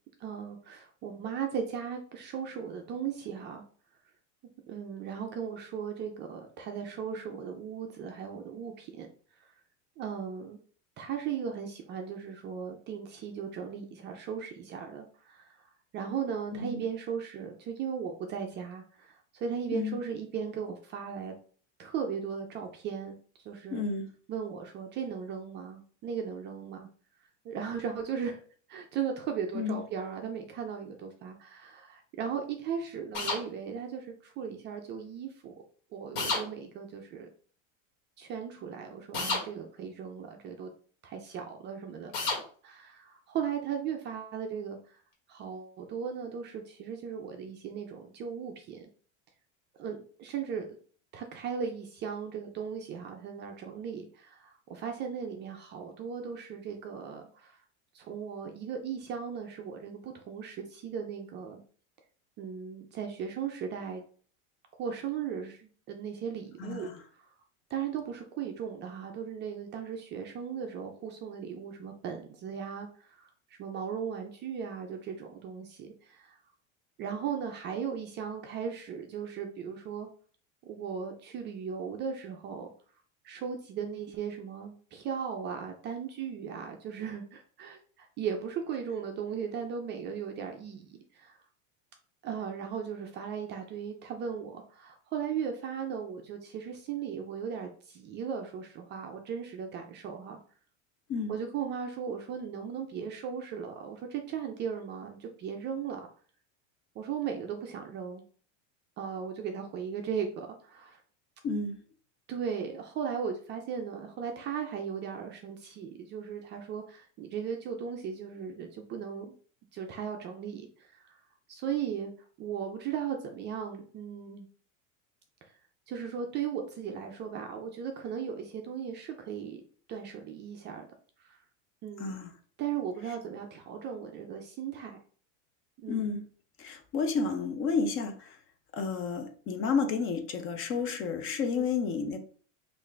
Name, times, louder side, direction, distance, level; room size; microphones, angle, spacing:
voice 1, 0.2-3.6 4.7-9.1 10.0-10.6 11.0-15.6 15.9-21.3 21.8-23.8 24.3-26.9 27.4-28.4 28.7-35.5 35.9-37.3 38.2-40.7 41.0-42.1 42.6-45.0 45.3-48.9 49.8-50.7 51.1-57.6 57.9-61.6 62.4-64.0 64.8-66.9 67.7-73.3 73.6-76.4 77.0-80.1 80.6-82.7 83.2-91.4 92.2-100.4 101.3-106.1 107.0-108.2 109.0-111.0 112.3-119.3 119.7-121.2 121.5-122.1 122.4-124.5 125.4-125.5 125.9-129.6 129.9-130.9 131.3-131.4 131.8-132.2 132.6-135.0 135.8-136.1 141.5-141.6, right 7 dB, 30° right, 0.4 m, -37 dB
voice 2, 16.5-16.8 19.7-20.0 23.7-24.1 29.5-29.8 66.6-66.9 101.1-101.3 111.4-111.8 132.0-132.3 135.9-136.2 136.6-138.4 138.7-142.2, left 5 dB, 35° left, 0.5 m, -31 dB
sound 1, 33.1-33.4 36.2-36.4 39.1-39.4 42.1-42.4, left 3 dB, 65° left, 1.5 m, -30 dB
3.6 x 2.5 x 3.2 m
supercardioid pair, 135°, 39 cm